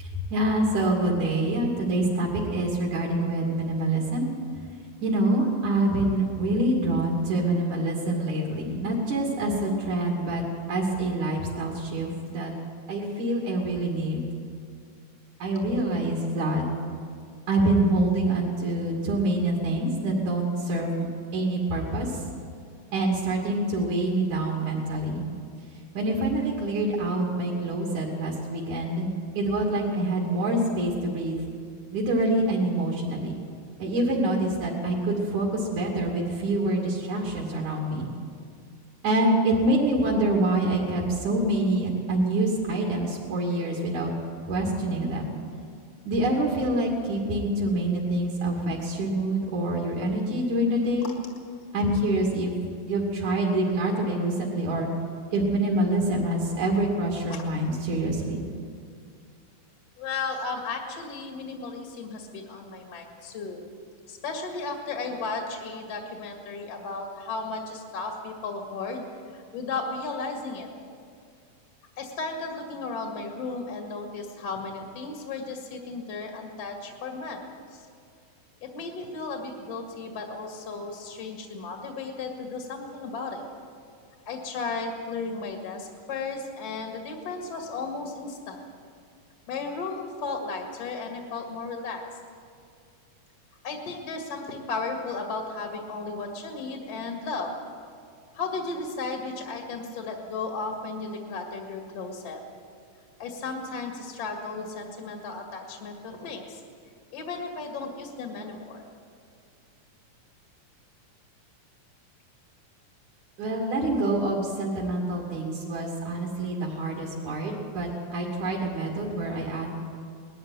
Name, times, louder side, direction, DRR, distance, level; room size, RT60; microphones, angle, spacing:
voice 1, 0.3-4.3 5.0-10.4 10.7-12.5 12.9-14.3 15.4-16.6 17.5-21.1 21.3-22.2 22.9-25.2 25.9-29.1 29.4-31.4 31.9-33.4 33.8-38.1 39.0-44.1 44.5-45.3 46.1-51.1 51.7-52.5 52.9-54.9 55.3-58.4 113.4-119.7, right 1 dB, 55° right, -2 dB, 3.9 m, -26 dB
voice 2, 57.3-57.8 58.2-58.3 60.0-63.6 64.1-69.1 69.3-70.7 72.0-77.4 77.7-77.9 78.6-83.4 84.3-88.6 89.5-92.0 93.6-97.5 98.3-102.4 103.2-106.6 107.1-108.8 115.9-116.2, left 4 dB, 50° left, 2 dB, 2.6 m, -35 dB
20.0 x 13.5 x 9.6 m, 2.3 s
omnidirectional pair, 4.1 m